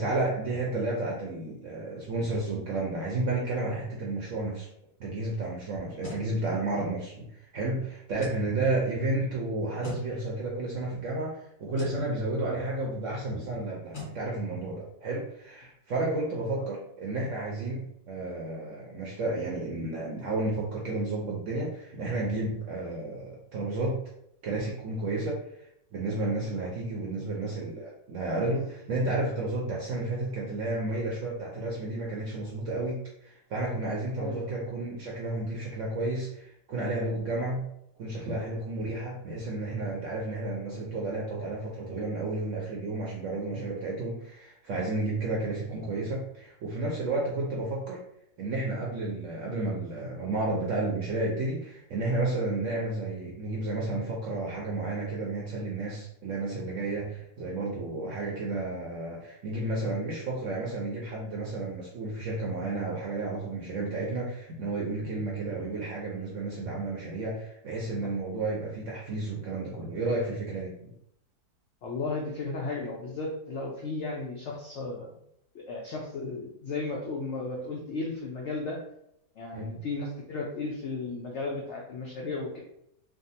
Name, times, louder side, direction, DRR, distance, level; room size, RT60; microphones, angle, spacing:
voice 1, 0.0-4.7 5.0-24.0 24.4-37.7 38.0-48.0 48.4-70.9 79.5-79.8, right 2 dB, 70° right, -3 dB, 0.7 m, -32 dB
sound 1, 6.0-6.3 8.1-8.4 9.8-10.1 11.7-12.0 13.9-14.2, left 2 dB, 35° left, 0.9 m, -40 dB
voice 2, 71.8-75.1 75.5-78.8 79.4-82.6, left 3 dB, 85° left, -2 dB, 0.6 m, -35 dB
3.6 x 2.0 x 2.6 m, 0.75 s
omnidirectional pair, 1.8 m